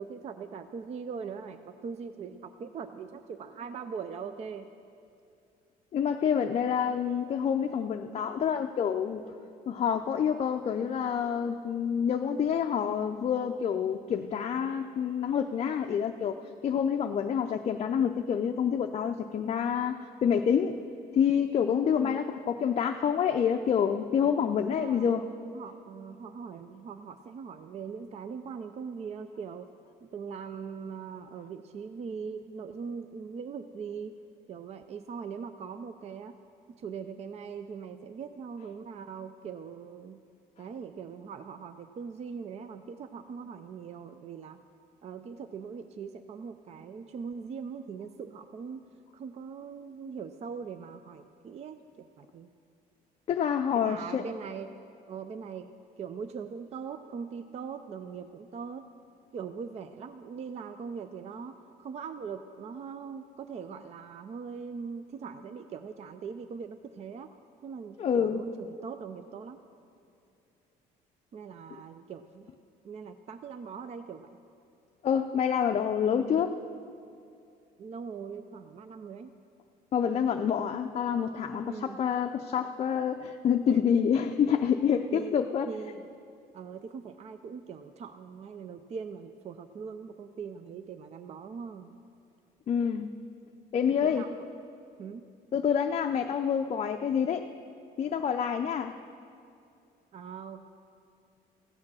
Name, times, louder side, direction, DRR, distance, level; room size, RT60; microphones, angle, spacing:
voice 1, 0.0-4.7 22.0-22.3 24.8-25.2 25.5-29.7 30.0-34.1 34.5-36.4 36.8-40.2 40.6-44.6 45.0-48.8 49.1-52.5 53.8-54.8 55.1-55.7 56.0-58.8 59.3-67.3 67.6-69.6 71.3-72.5 72.8-74.3 77.8-79.3 81.6-82.0 83.7-83.8 85.1-85.4 85.7-86.0 86.5-92.0 94.0-94.4 95.0-95.3 100.1-100.7, right 6 dB, 40° right, 10 dB, 0.4 m, -41 dB
voice 2, 5.9-9.2 9.7-20.8 21.1-25.3 53.3-54.2 68.0-68.4 75.0-76.5 79.9-85.7 92.7-93.1 93.7-94.3 95.5-97.5 98.0-99.0, left 7 dB, 40° left, 5 dB, 0.5 m, -27 dB
15.5 x 7.3 x 6.2 m, 2.5 s
cardioid pair, 110°, 17 cm